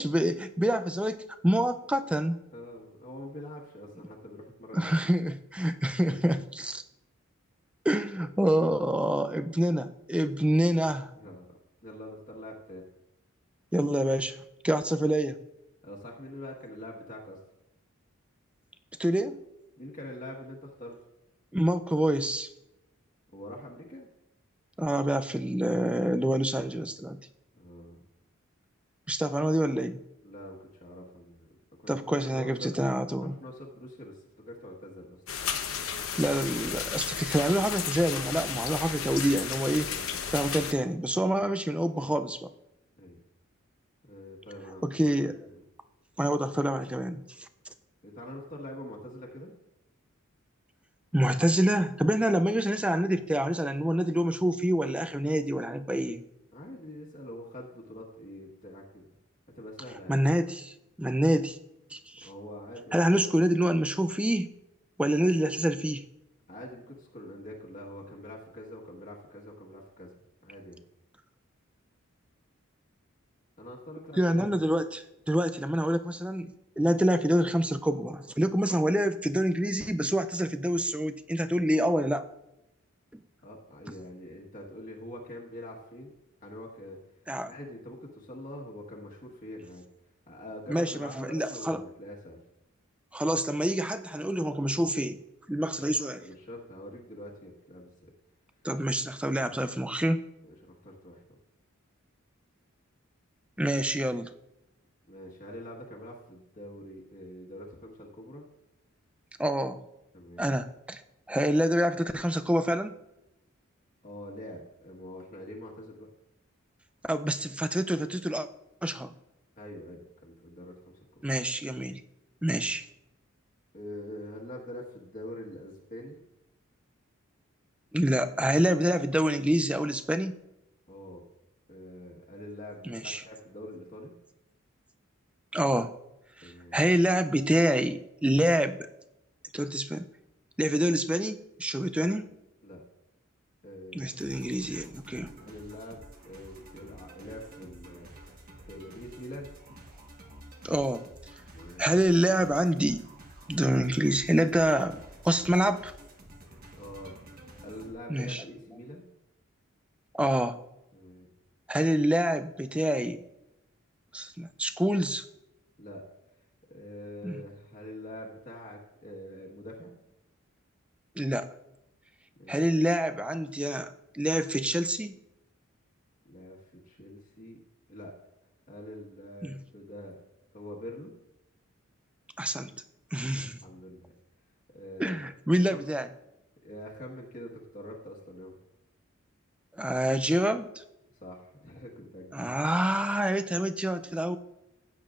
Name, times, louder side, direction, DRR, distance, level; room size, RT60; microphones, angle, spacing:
voice 1, 0.0-2.4 4.7-6.8 7.8-11.1 13.7-15.4 19.0-19.4 21.5-22.5 24.8-27.2 29.1-30.0 31.9-33.3 36.2-39.9 40.3-42.5 44.8-45.4 46.2-47.5 51.1-56.2 60.1-61.6 61.9-62.3 62.9-64.5 65.0-66.0 74.2-82.3 83.1-83.2 87.3-87.5 90.7-91.8 93.1-95.2 95.5-96.2 98.6-100.2 103.6-104.3 109.4-109.8 110.4-111.0 111.3-112.9 117.0-118.5 118.8-119.1 121.2-122.0 122.4-122.8 127.9-130.4 132.8-133.2 135.5-135.9 136.4-138.9 139.5-140.1 140.6-142.2 143.9-145.3 150.6-151.0 151.8-153.0 153.5-155.0 155.2-155.9 158.1-158.4 160.1-160.6 161.7-163.2 164.1-165.2 167.2-167.4 171.2-171.5 172.5-175.2 179.4-179.6 182.4-182.7 183.1-183.6 185.0-186.1 189.8-190.8 192.3-194.4, right 1 dB, 5° right, 10 dB, 0.4 m, -27 dB
voice 2, 2.5-4.9 11.2-11.6 11.8-12.8 15.8-17.4 19.8-21.0 23.3-24.1 27.5-28.0 29.3-29.5 30.2-32.9 33.3-35.2 39.8-40.1 43.0-43.2 44.0-45.6 48.0-49.5 56.5-59.1 59.5-60.2 62.2-63.3 66.5-70.8 73.6-74.5 83.4-86.1 86.4-87.0 87.4-89.8 90.3-92.4 95.8-98.1 99.4-99.5 100.4-101.3 105.1-108.5 110.1-110.5 114.0-116.1 119.6-121.2 123.7-126.2 130.9-131.2 131.7-134.1 136.4-136.8 141.9-142.1 142.6-142.8 143.6-144.2 145.3-148.1 148.7-149.8 151.5-151.9 156.8-157.2 157.6-159.1 160.9-161.3 165.8-166.1 166.7-170.0 172.4-172.6 176.2-177.6 177.9-178.1 178.7-180.2 180.5-181.1 183.3-184.1 184.7-185.8 186.6-188.6 191.1-192.8, left 1 dB, 35° left, -3 dB, 1.5 m, -45 dB
sound 1, 35.3-40.7, left 7 dB, 70° left, 0.9 m, -33 dB
sound 2, 144.2-157.9, right 1 dB, 40° right, 1.4 m, -50 dB
15.5 x 8.7 x 2.5 m, 0.89 s
head